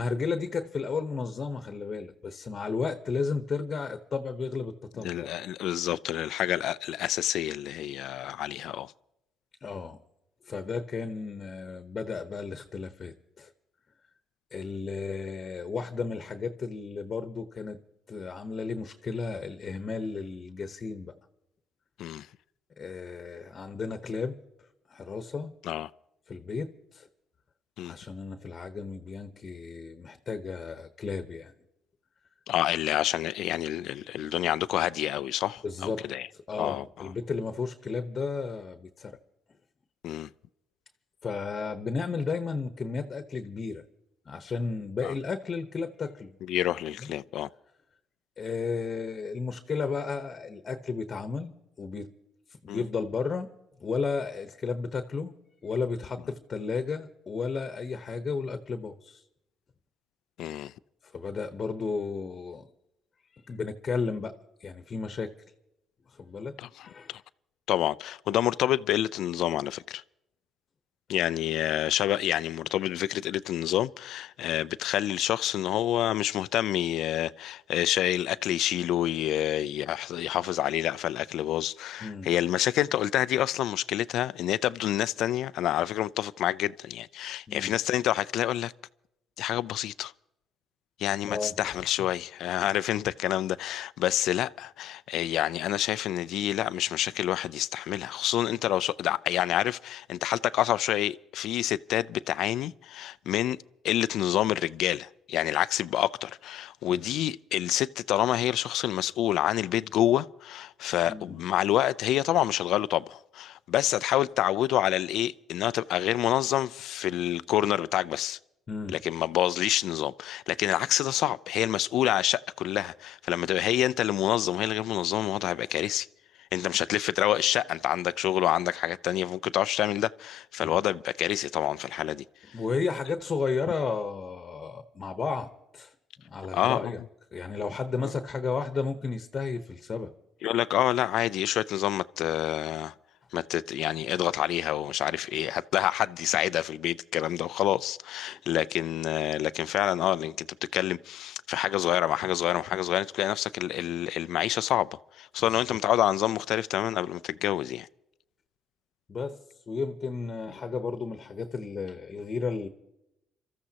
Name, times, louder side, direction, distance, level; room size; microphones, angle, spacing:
voice 1, 0.0-5.3 9.6-10.0 10.4-13.5 14.5-17.8 18.1-21.1 22.8-24.4 24.9-25.5 26.3-27.1 27.9-31.5 35.6-36.1 36.3-39.2 41.2-43.8 44.3-46.4 47.0-47.1 48.4-51.5 51.8-52.1 52.6-53.5 53.8-55.3 55.6-59.2 61.0-62.7 63.3-64.3 64.6-65.3 66.1-66.6 66.8-67.2 82.0-82.3 87.5-87.8 91.3-91.8 106.9-107.2 111.1-111.4 118.7-119.0 130.6-130.8 132.5-135.9 136.2-137.0 137.3-140.1 148.3-148.4 153.8-153.9 155.4-155.8 159.1-159.4 159.7-162.7, left 4 dB, 40° left, 1.0 m, -33 dB
voice 2, 5.0-8.9 22.0-22.3 25.7-25.9 27.8-27.9 32.5-36.3 36.6-37.1 40.0-40.3 45.0-45.1 46.5-47.5 52.7-52.8 60.4-60.7 66.6-67.2 67.7-70.0 71.1-88.7 89.4-90.1 91.0-103.6 103.8-118.4 118.9-126.1 126.5-132.2 136.5-136.9 138.0-138.1 140.4-142.9 143.3-150.5 150.7-154.9 155.2-157.9, left 12 dB, 75° left, 0.4 m, -28 dB
29.0 x 14.0 x 2.9 m
cardioid pair, 105°, 0 cm